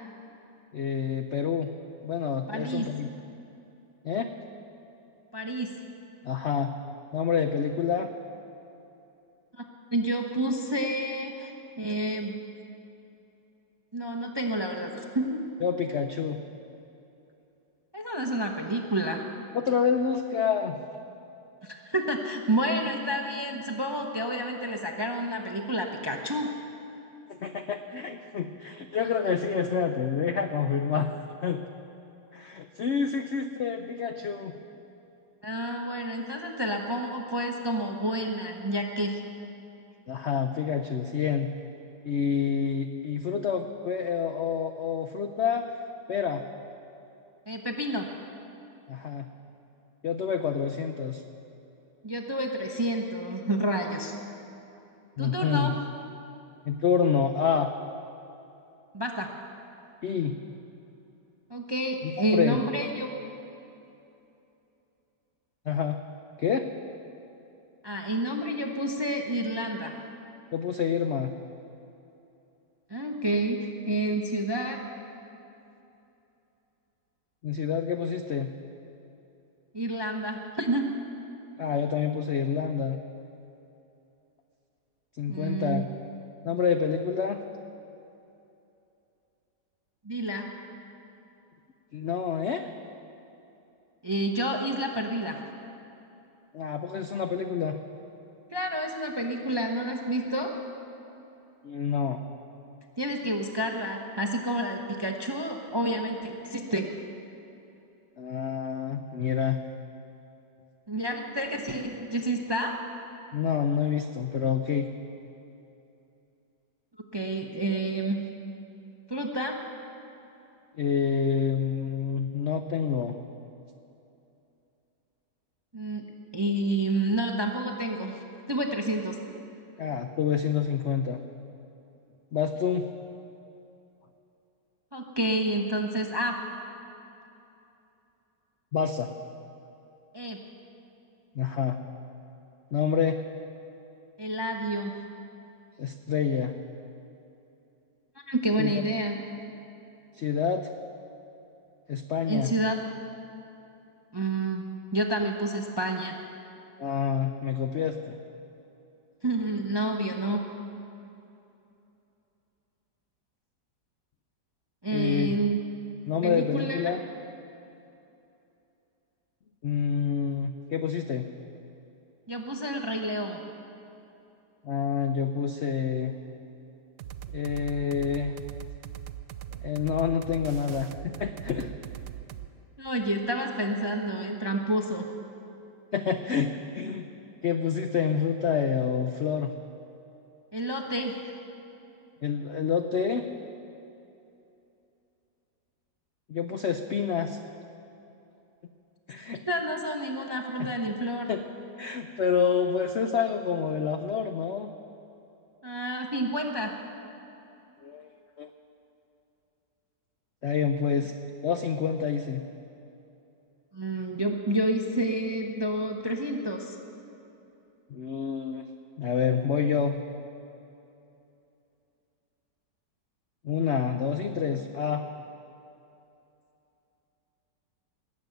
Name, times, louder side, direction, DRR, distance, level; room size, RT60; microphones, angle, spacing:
voice 1, 0.7-1.7 2.0-3.1 4.0-4.3 6.2-6.7 7.1-8.1 15.6-16.4 19.5-20.8 27.3-31.6 32.3-34.5 40.1-41.5 42.0-45.7 46.1-46.4 48.9-49.3 50.0-51.2 55.2-55.7 56.6-57.7 60.0-60.4 62.0-62.6 65.7-66.0 66.4-66.7 70.5-71.3 77.4-78.5 81.6-83.0 85.2-85.8 86.4-87.4 91.9-92.7 96.5-97.8 101.6-102.2 108.2-109.6 113.3-114.9 120.8-123.2 129.8-131.2 132.3-132.9 138.7-139.1 141.3-141.8 142.7-143.2 145.8-146.6 148.6-148.8 150.2-150.7 151.9-152.5 156.8-158.2 164.9-165.4 166.1-167.0 169.6-171.3 174.6-176.2 177.3-178.3 179.6-181.7 185.9-187.1 187.4-189.5 192.2-193.3 196.3-197.4 199.1-199.4 200.6-200.7 201.3-201.4 201.8-204.7 207.8-208.1 208.4-208.5 210.4-211.1 211.4-212.4 217.9-218.6 219.0-220.0 223.4-225.0, left 7 dB, 75° left, 6 dB, 0.6 m, -28 dB
voice 2, 2.5-2.9 5.3-5.7 9.9-12.4 13.9-15.4 17.9-19.2 21.6-26.5 35.4-39.2 47.5-48.1 52.0-54.1 55.2-55.8 58.9-59.3 61.5-63.1 67.8-69.9 72.9-74.8 79.7-80.9 85.3-85.8 90.0-90.5 94.0-95.4 98.5-100.5 103.0-107.0 110.9-112.8 117.1-118.2 119.1-119.6 125.7-128.2 128.5-129.2 134.9-136.4 140.1-140.4 144.2-144.9 148.3-149.2 152.2-152.8 154.1-154.6 154.9-156.2 159.2-160.4 164.8-165.6 166.2-166.9 172.3-173.4 182.8-185.1 190.5-191.4 199.5-201.3 205.6-206.7 213.7-216.8, right 1 dB, 30° right, 3 dB, 0.5 m, -29 dB
sound 1, 177.0-182.5, right 11 dB, 70° right, 0.8 m, -40 dB
19.0 x 7.6 x 9.1 m, 2.9 s
omnidirectional pair, 1.9 m